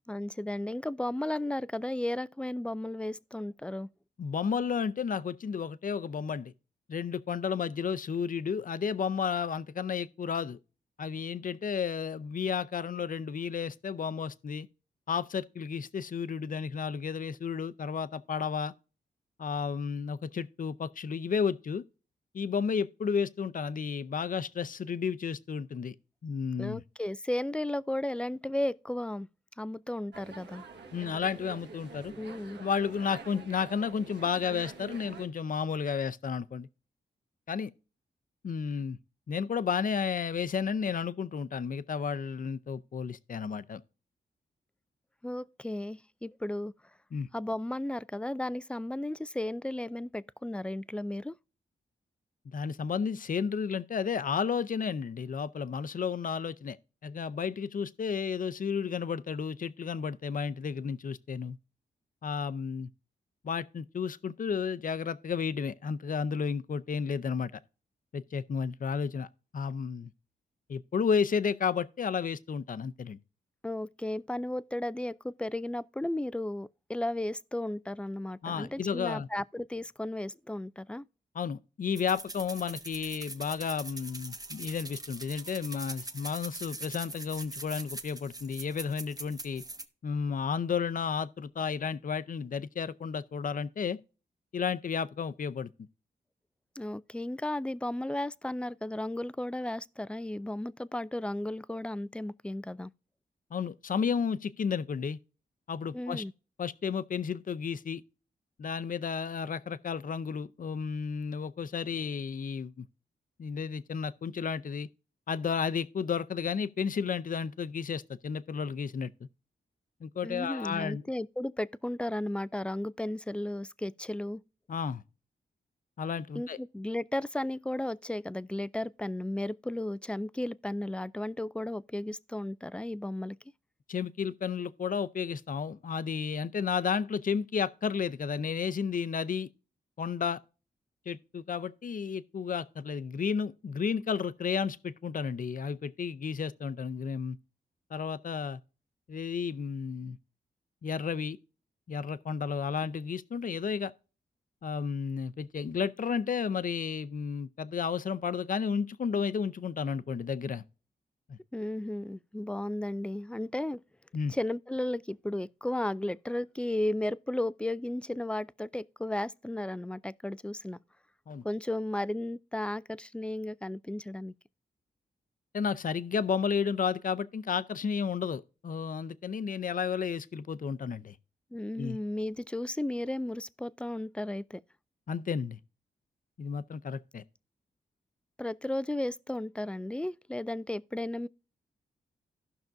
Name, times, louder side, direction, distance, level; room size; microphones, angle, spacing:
voice 1, 0.1-3.9 26.6-29.3 29.6-30.6 32.2-32.6 45.2-46.7 47.3-51.3 73.6-81.0 96.8-102.9 105.9-106.3 120.2-124.4 126.4-133.4 161.5-163.8 164.3-170.8 171.4-174.3 181.5-184.6 188.4-191.3, left 1 dB, 5° left, 0.3 m, -34 dB
voice 2, 4.2-6.5 6.9-10.6 11.0-14.7 15.1-18.7 19.4-21.8 22.3-26.0 26.2-26.8 30.9-32.1 32.6-36.7 37.5-37.7 38.4-39.0 39.3-43.8 47.1-47.3 52.5-56.8 57.0-61.6 62.2-62.9 63.4-67.5 68.1-69.3 69.5-70.1 70.7-73.2 78.4-79.3 81.3-89.6 90.0-94.0 94.5-95.7 103.5-105.2 105.7-106.2 106.6-108.0 108.6-112.9 113.4-114.9 115.3-119.1 120.0-121.0 124.7-125.0 126.0-126.6 133.9-139.5 140.0-140.4 141.1-147.4 147.9-148.6 149.1-150.2 150.8-151.4 151.9-153.9 154.6-160.6 161.3-161.4 164.1-164.4 171.3-171.4 175.5-181.2 181.8-182.0 185.1-185.6 186.4-187.2, left 6 dB, 50° left, 0.6 m, -32 dB
sound 1, 30.1-35.3, right 4 dB, 85° right, 1.3 m, -47 dB
sound 2, 82.0-89.8, right 2 dB, 20° right, 0.9 m, -43 dB
16.5 x 5.9 x 2.6 m
cardioid pair, 75°, 18 cm